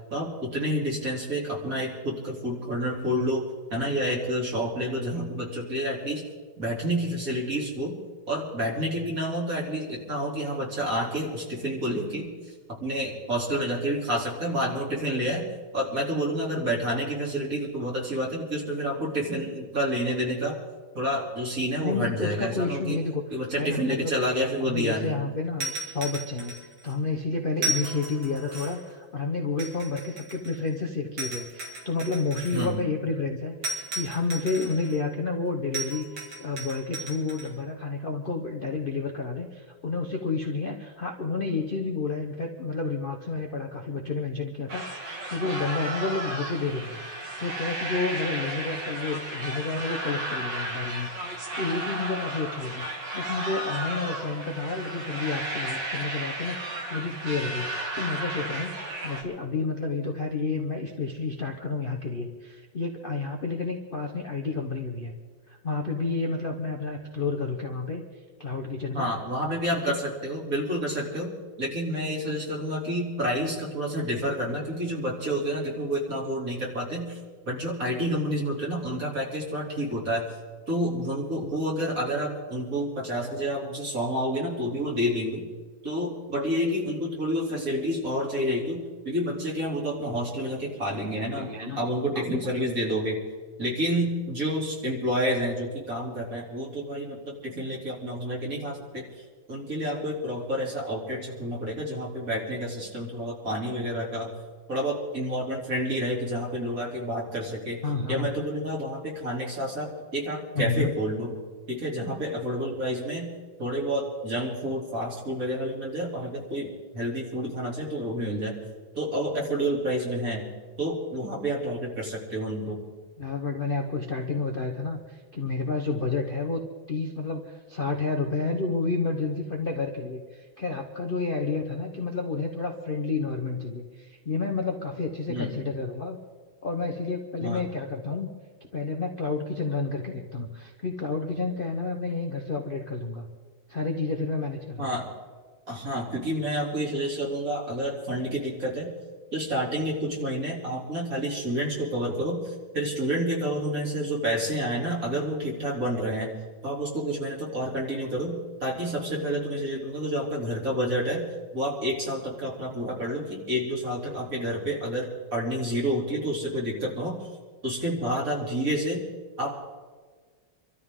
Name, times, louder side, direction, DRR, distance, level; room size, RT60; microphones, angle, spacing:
voice 1, 0.1-3.4 3.7-6.2 6.6-7.9 8.3-12.5 12.8-15.4 15.7-20.6 20.9-23.0 23.3-25.2 32.5-32.8 68.9-71.3 71.6-77.2 77.5-80.3 80.7-85.4 85.8-91.5 91.8-93.2 93.6-104.3 104.7-107.8 108.1-111.3 111.7-113.3 113.6-116.7 116.9-118.5 118.9-120.4 120.8-122.8 135.3-135.5 137.4-137.6 144.8-145.1 145.7-148.9 149.3-156.3 156.6-158.3 158.6-161.2 161.5-167.2 167.6-169.0 169.4-169.6, equal, 40° right, -3 dB, 3.5 m, -29 dB
voice 2, 21.8-23.2 23.5-24.2 24.6-26.6 26.8-65.1 65.5-68.0 68.4-69.1 69.8-69.9 91.3-91.9 92.1-92.4 107.8-108.4 110.5-110.9 123.2-126.6 126.9-136.2 136.6-138.3 138.7-143.3 143.7-145.0, left 4 dB, 35° left, 2 dB, 1.0 m, -30 dB
sound 1, 25.6-26.9 27.6-28.9 29.6-30.7 31.2-32.7 33.6-35.0 35.7-37.5, right 1 dB, 75° right, 3.5 m, -35 dB
sound 2, 44.7-59.2, right 2 dB, 60° right, 2.8 m, -34 dB
26.0 x 13.5 x 3.7 m, 1.5 s
omnidirectional pair, 2.2 m